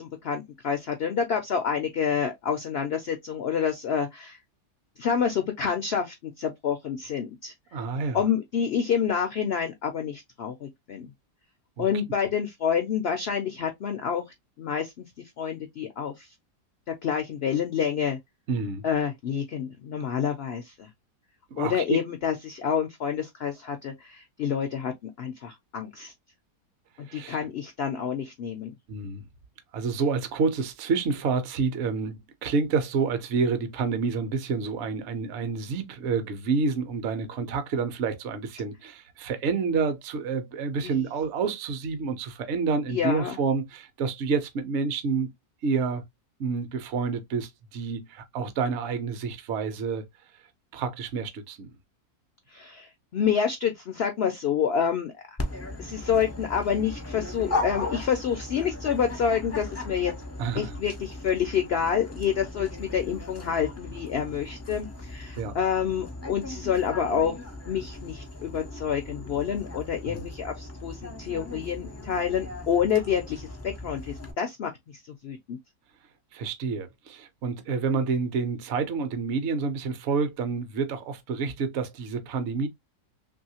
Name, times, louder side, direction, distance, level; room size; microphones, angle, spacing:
voice 1, 0.0-4.4 5.0-7.5 8.1-11.1 11.8-14.2 14.6-15.0 15.4-16.3 17.0-18.2 18.8-20.9 21.6-24.9 25.2-26.1 27.1-28.7 40.8-40.9 42.9-43.4 52.5-55.1 55.8-60.1 60.5-67.3 67.7-74.7 75.2-75.6, left 7 dB, 80° left, 0.5 m, -28 dB
voice 2, 7.7-8.3 11.8-11.9 18.5-18.8 21.5-22.0 27.1-27.5 28.9-29.3 29.7-45.3 45.6-46.0 46.4-50.0 50.7-51.7 60.4-60.7 65.4-65.6 70.1-70.3 76.3-82.7, right 5 dB, 60° right, 0.8 m, -28 dB
Dog, 55.4-74.3, left 2 dB, 20° left, 0.4 m, -37 dB
3.0 x 2.7 x 2.7 m
omnidirectional pair, 1.7 m